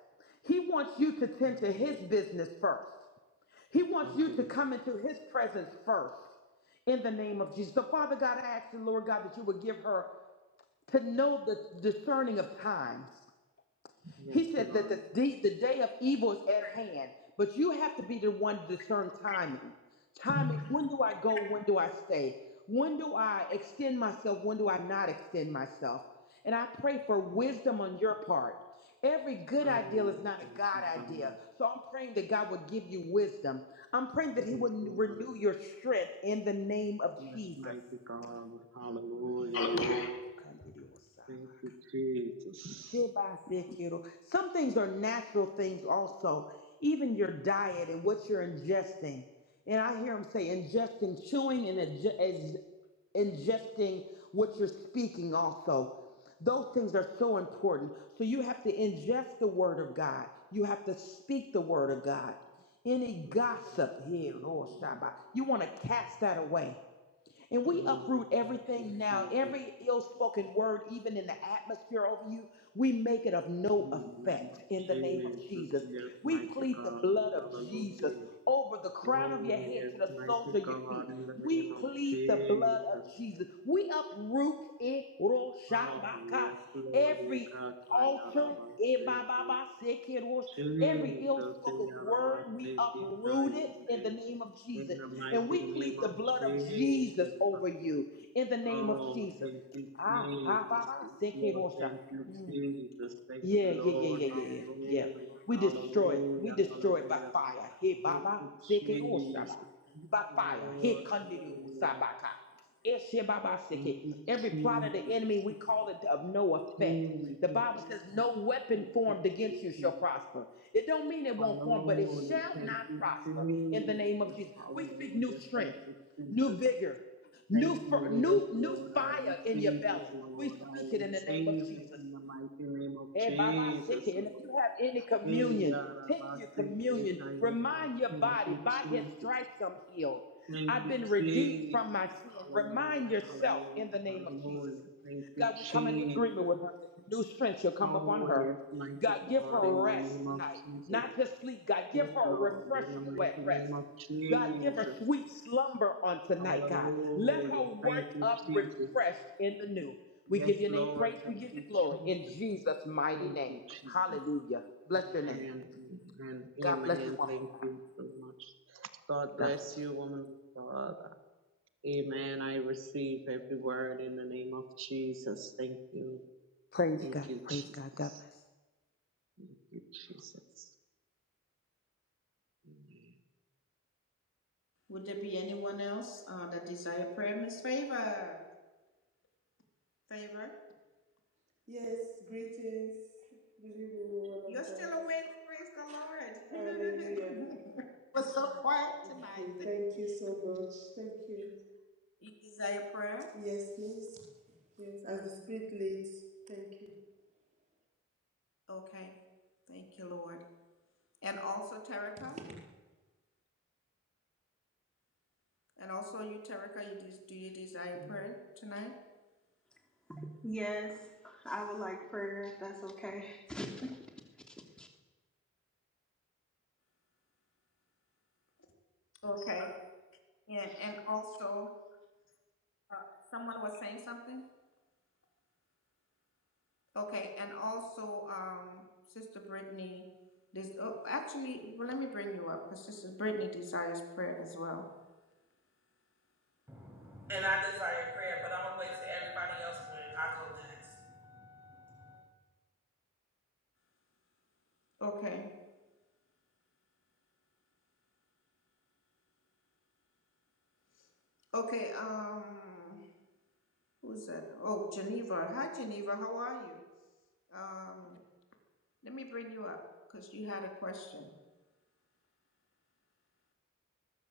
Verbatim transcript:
He wants you to tend to his business first. He wants you to come into his presence first in the name of Jesus. So Father God, I ask you, Lord God, that you would give her to know the discerning of times. He said that the, the day of evil is at hand, but you have to be the one to discern timing. Timing, when do I go, when do I stay? When do I extend myself, when do I not extend myself? And I pray for wisdom on your part. Every good idea is not a God idea. So I'm praying that God would give you wisdom. I'm praying that he would renew your strength in the name of Jesus. Thank you, God. Hallelujah. Thank you, Jesus. Some things are natural things also, even your diet and what you're ingesting. And I hear him say ingesting, chewing, and as ingesting what you're speaking also. Those things are so important. So you have to ingest the word of God. You have to speak the word of God. Any gossip here, Lord Shabbat, you want to cast that away. And we uproot everything now, every ill-spoken word, even in the atmosphere over you, we make it of no effect in the name of Jesus. We plead the blood of Jesus over the crown of your head to the soles of your feet. We plead the blood of Jesus. We uproot it, every altar, every ill-spoken word, we uproot it in the name of Jesus. And we plead the blood of Jesus over you in the name of Jesus. Ah, yeah, yeah, yeah, yeah, yeah, yeah. We destroy it. We destroy it by fire. Hey, Baba, by fire. Hey, Kandiru Sabaka. Every plot of the enemy, we call it of no effect. The Bible says no weapon formed against you shall prosper. It don't mean it won't form, but it shall not prosper in the name of Jesus. We speak new strength, new vigor, new new new fire in your belly. We speak it in the name of Jesus. And if you have any communion, take your communion. Remind your body, by his stripes I'm healed. I've been redeemed from my sin. Remind yourself in the name of Jesus. God, we come in agreement with her. New strength shall come upon her. God, give her a rest tonight. Not just sleep. God, give her a refreshing wet rest. God, give her sweet slumber on tonight, God. Let her wake up refreshed in the new. We give your name praise. We give you glory. In Jesus' mighty name. Hallelujah. Bless your name. God bless you. Thank you so much. God bless you, woman, Father. Amen. I receive every word in the name of Jesus. Thank you. Praise Thank God. You, Praise Jesus. God. God bless. Thank you, Jesus. Amen. Would there be anyone else uh, that desire prayer? Miss Favor. Favor. Yes. Greetings. Good evening. You're still awake. Praise the Lord. Hallelujah. We're so quiet tonight. Thank you so much. Thank you. You desire prayer? Yes, please. Yes, as the Spirit leads. Thank you. Okay. Thank you, Lord. And also, Terica? And also, you, Terica, you, do you desire prayer tonight? Yes, I would like prayer, if that's okay. Okay. And, and also, uh, someone was saying something? Okay, and also, um, Sister Brittany, this, oh, actually, well, let me bring you up, because Sister Brittany desires prayer as well. And I desire prayer, but I'm going to wait till everybody else when I go next. Okay. Okay, um, who's that? Oh, Geneva. Hi, Geneva. How are you? Um, let me bring you up because you had a question.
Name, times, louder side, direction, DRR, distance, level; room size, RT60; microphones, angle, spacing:
voice 1, 0.2-2.8 3.5-6.1 6.9-10.1 10.9-13.1 14.1-17.1 17.4-19.7 20.1-22.3 22.7-26.0 26.3-37.8 40.7-40.9 41.2-41.3 42.8-49.2 49.7-52.6 53.1-55.9 56.4-62.4 62.8-66.7 67.3-74.4 74.7-75.2 75.5-78.1 78.5-81.0 81.4-86.5 86.9-87.5 87.9-90.5 90.8-99.5 100.0-101.9 102.3-102.6 103.4-105.1 105.5-108.4 108.7-109.5 110.1-112.4 112.8-114.0 114.3-117.0 117.4-123.4 123.7-125.7 126.3-127.0 127.5-130.1 130.4-131.6 133.1-135.8 136.1-144.6 145.4-146.7 147.1-148.4 149.0-150.0 150.4-150.6 150.9-153.6 154.3-156.9 157.2-158.6 158.9-159.1 159.4-160.0 160.3-163.6 163.9-165.4 166.6-167.3 169.4-169.5 176.7-178.4, left 3 dB, 50° left, 10 dB, 1.0 m, -33 dB
voice 2, 1.5-1.9 4.0-4.5 14.0-15.0 29.6-30.2 30.5-31.4 34.4-35.3 37.2-39.7 41.3-43.0 63.3-63.5 64.3-65.1 67.7-68.2 69.1-69.5 73.8-76.5 76.8-78.3 79.0-83.0 85.7-88.7 89.0-89.6 90.6-94.2 94.7-96.1 96.4-97.6 98.7-107.3 108.1-109.5 109.9-112.1 113.7-114.2 114.5-114.9 116.8-117.6 118.8-118.9 119.5-119.9 121.4-126.6 127.5-134.5 135.2-138.6 138.8-139.1 140.5-141.8 142.4-146.5 147.8-149.0 149.4-151.0 151.9-154.9 156.4-158.9 160.3-161.6 162.0-162.1 163.1-164.2 164.9-171.1 171.8-176.2 177.0-178.2 179.4-180.7 182.6-183.1, right 2 dB, 80° right, 10 dB, 1.8 m, -39 dB
voice 3, 39.5-40.2 184.9-188.4 190.1-190.5 194.5-197.8 198.1-199.7 202.2-203.3 208.7-209.2 209.7-210.4 211.2-212.4 215.8-218.9 229.2-229.8 230.5-231.7 232.9-233.0 233.3-234.4 236.9-238.8 239.1-240.0 240.5-244.8 255.0-255.5 261.5-263.0 264.0-266.8 267.5-268.2 269.0-269.8 270.1-271.3, left 2 dB, 75° left, 4 dB, 4.0 m, -38 dB
voice 4, 191.7-192.9 193.6-194.9 195.9-196.0 196.5-197.5 199.4-201.5 203.3-204.1 204.8-206.9, equal, 35° right, 1 dB, 4.5 m, -40 dB
voice 5, 220.1-224.1 224.5-224.9, equal, 5° left, 3 dB, 3.2 m, -41 dB
voice 6, 246.7-252.2, equal, 10° right, -1 dB, 7.6 m, -39 dB
21.0 x 21.0 x 8.1 m, 1.2 s
head